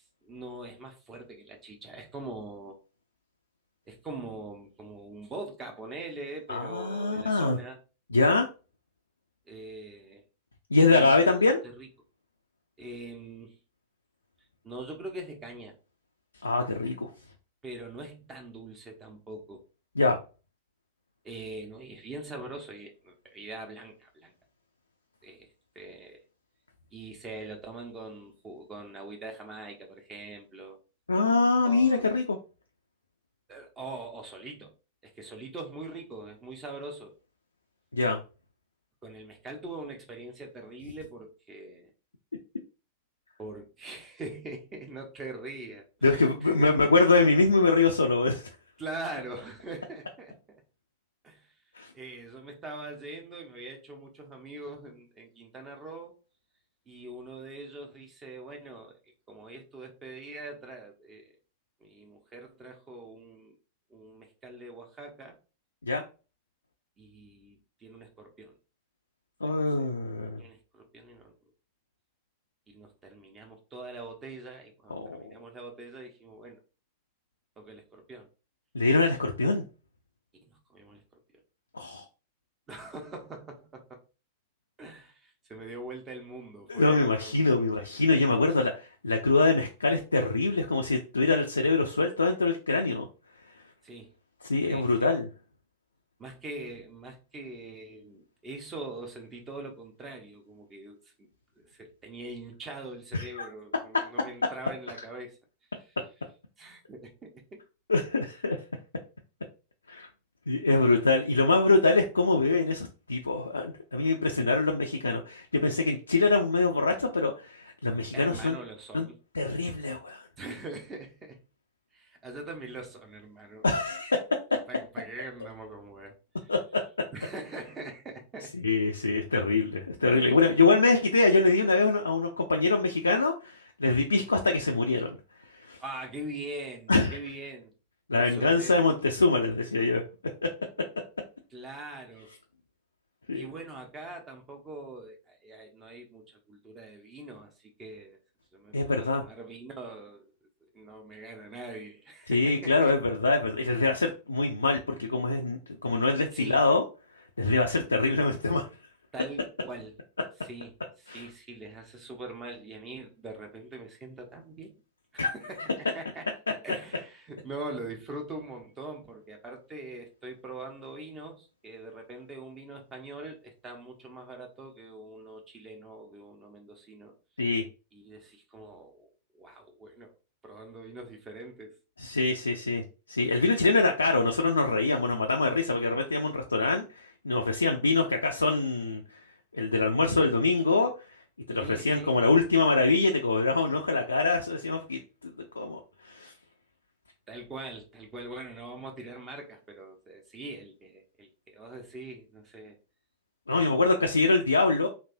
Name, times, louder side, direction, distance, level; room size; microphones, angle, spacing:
voice 1, 0.0-2.8 3.9-7.8 9.5-10.2 10.9-11.3 11.6-11.9 12.8-13.6 14.6-15.7 17.6-19.6 21.2-24.3 25.2-25.5 25.7-26.2 26.9-30.8 31.6-32.1 33.5-34.7 35.0-37.1 39.0-41.9 43.4-46.9 48.8-50.6 51.2-51.5 51.9-56.1 56.9-59.0 59.3-61.3 61.8-63.5 63.9-65.4 67.0-68.5 70.4-71.3 72.7-76.6 77.6-78.3 80.4-81.0 82.7-84.0 84.8-87.7 93.8-94.1 94.7-95.2 96.2-101.3 101.6-105.4 105.8-106.0 106.6-107.6 110.7-110.8 118.1-119.2 120.4-121.4 121.9-123.7 124.7-126.1 126.4-126.5 127.1-128.5 130.1-130.4 135.8-137.7 138.2-138.8 141.5-142.3 143.3-148.2 148.5-150.2 150.7-153.0 156.3-156.6 159.1-160.0 160.4-164.7 165.1-166.3 166.6-177.1 177.9-180.1 180.4-181.8 191.6-192.3 197.3-202.8 203.5-203.8, right 2 dB, 20° right, 0.9 m, -43 dB
voice 2, 6.5-7.6 8.1-8.5 10.7-11.6 16.4-17.1 20.0-20.2 31.1-32.4 37.9-38.2 46.0-48.5 51.8-51.9 65.9-66.0 69.4-70.4 74.9-75.3 78.7-79.6 81.7-82.0 86.7-93.1 94.5-95.3 103.1-103.5 107.9-108.6 109.9-110.1 110.5-118.6 118.9-119.1 119.3-120.2 123.6-124.2 126.5-126.8 128.5-135.2 135.7-135.8 136.9-137.2 138.1-140.0 140.4-140.5 143.3-143.5 148.7-149.2 152.3-156.8 157.4-158.7 161.1-161.2 165.2-165.3 177.4-177.6 182.0-182.8 183.1-189.0 189.5-190.9 191.5-195.8 196.1-196.3 203.5-204.9, left 3 dB, 75° left, 0.3 m, -24 dB
3.2 x 2.6 x 2.5 m
figure-of-eight pair, 90°, 0 cm